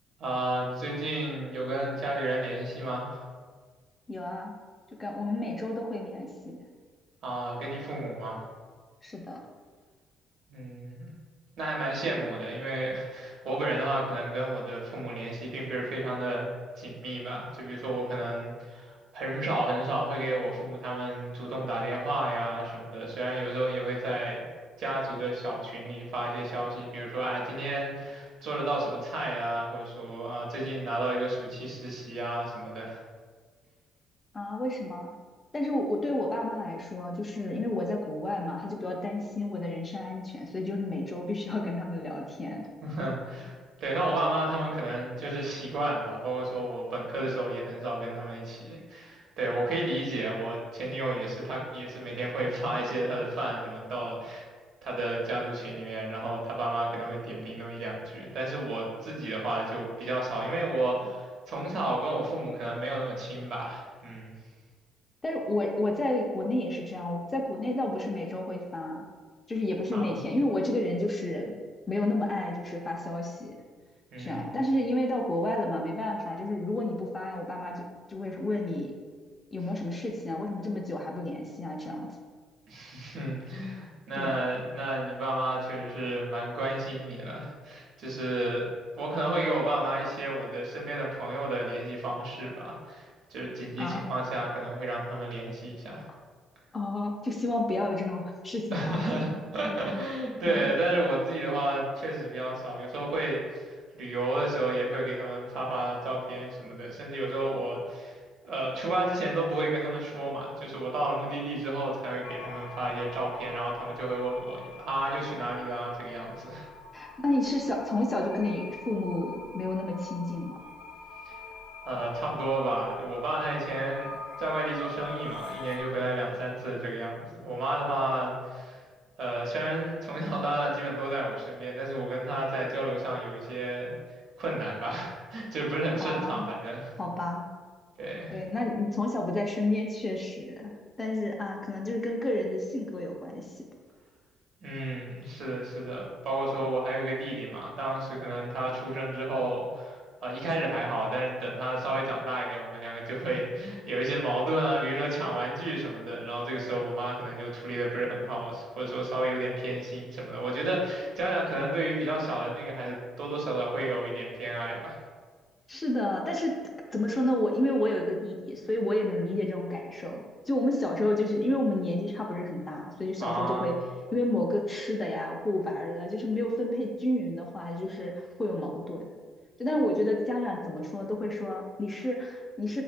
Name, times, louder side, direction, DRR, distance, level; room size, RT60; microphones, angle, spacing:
voice 1, 0.2-3.2 7.2-8.4 10.5-11.1 11.6-16.5 16.8-24.4 24.8-33.0 42.8-54.4 54.8-64.3 69.9-70.3 74.1-74.5 82.7-88.7 88.9-96.0 98.7-108.2 108.4-116.7 121.9-124.1 124.4-128.8 129.2-133.9 134.4-136.9 138.0-138.4 144.6-165.0 173.2-173.8, right 1 dB, 60° right, -2 dB, 0.7 m, -32 dB
voice 2, 4.1-4.5 5.0-6.6 9.0-9.4 34.3-35.1 35.5-42.6 65.2-69.1 69.5-71.5 71.9-73.6 74.2-77.8 78.1-79.0 79.5-82.1 84.1-84.3 93.8-94.0 96.7-99.3 100.5-100.7 116.9-120.6 136.0-136.5 137.0-137.5 138.3-140.7 141.0-143.6 165.7-166.6 166.9-173.8 174.1-179.1 179.6-182.8, left 1 dB, 20° left, 0 dB, 0.3 m, -30 dB
sound 1, 112.2-125.8, left 3 dB, 90° left, 0.4 m, -44 dB
3.4 x 2.1 x 2.5 m, 1.5 s
cardioid pair, 140°, 0 cm